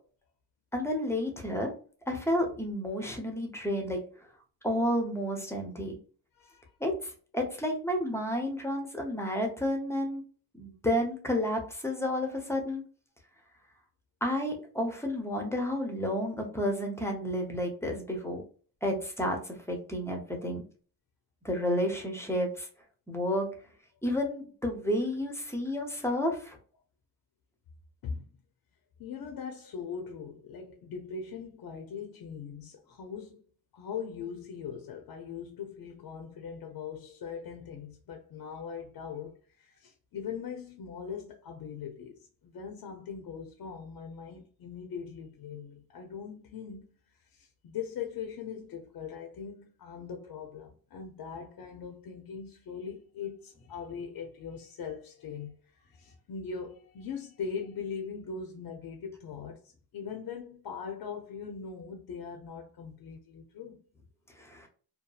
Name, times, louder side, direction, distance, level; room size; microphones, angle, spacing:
voice 1, 0.7-1.7 2.1-4.0 4.6-5.9 6.8-10.2 10.5-12.8 14.2-18.4 18.8-20.6 21.4-22.7 23.1-23.5 24.0-26.6 64.4-64.7, left 1 dB, 5° left, 0.5 m, -31 dB
voice 2, 6.4-6.7 28.0-28.3 29.0-33.4 33.7-63.8, left 6 dB, 55° left, 0.5 m, -41 dB
2.7 x 2.3 x 2.2 m
wide cardioid pair, 150°, 43 cm